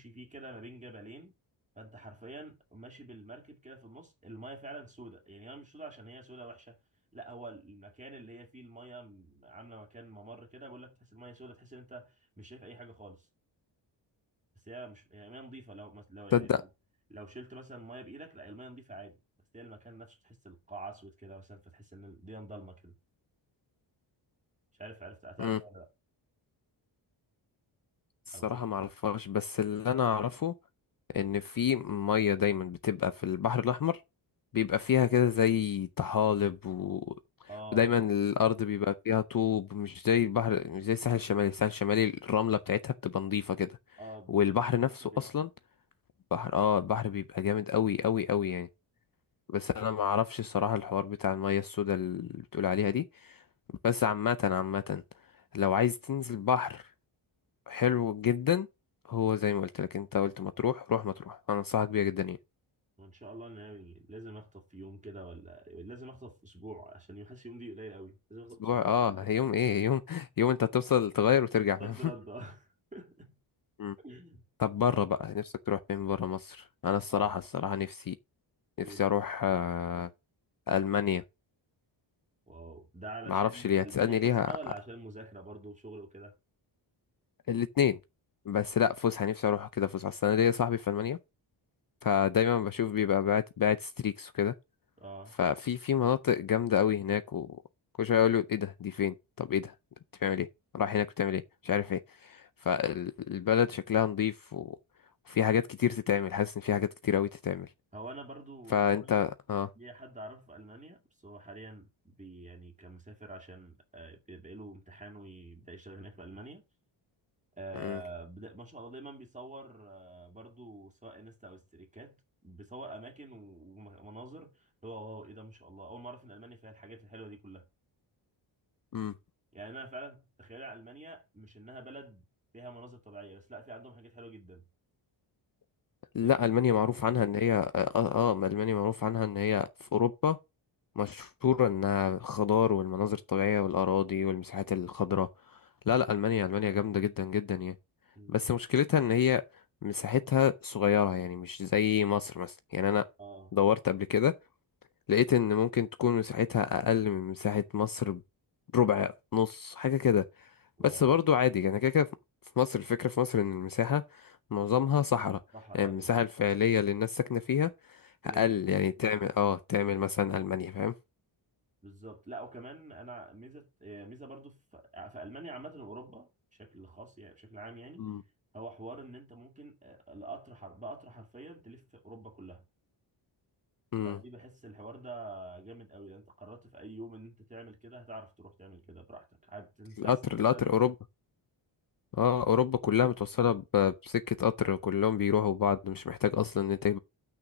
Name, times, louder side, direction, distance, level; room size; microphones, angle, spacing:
voice 1, 0.0-1.3 1.8-6.8 7.1-13.3 14.6-16.7 17.1-19.2 19.5-23.0 24.7-25.9 28.3-28.9 37.5-38.1 44.0-45.3 49.8-49.9 63.0-68.8 69.2-69.4 71.8-73.4 74.0-74.4 77.1-77.4 78.8-79.2 79.5-79.6 82.5-86.4 95.0-95.4 105.8-105.9 107.9-109.2 109.7-116.6 117.5-127.6 129.5-132.2 132.5-134.7 136.2-136.4 136.7-137.2 148.2-148.4 153.2-153.5 160.8-161.1 165.5-166.1 168.2-168.6 171.8-176.3 176.6-178.2 178.5-182.6 184.0-190.7, right 2 dB, 15° right, 2.3 m, -47 dB
voice 2, 28.3-30.5 31.1-34.0 34.5-37.1 37.7-43.7 44.3-45.5 46.3-48.7 49.5-53.4 53.8-55.0 55.5-56.8 57.7-58.7 59.1-62.4 68.6-71.9 73.8-73.9 74.6-78.1 78.9-80.1 80.7-81.2 83.3-84.5 87.5-88.0 88.5-91.2 92.0-94.5 95.4-97.5 98.0-99.7 100.2-100.5 100.7-104.8 105.3-107.7 108.7-109.7 117.8-118.0 128.9-129.1 136.1-140.4 141.0-145.3 145.9-147.7 148.3-149.4 149.8-153.1 153.5-154.3 155.1-158.2 158.7-160.2 160.8-162.1 162.6-165.4 165.7-167.7 168.4-170.9 178.0-178.2 183.9-184.2 190.0-190.9 192.2-197.0, left 9 dB, 45° left, 0.5 m, -28 dB
6.3 x 6.0 x 6.0 m
wide cardioid pair, 130°, 47 cm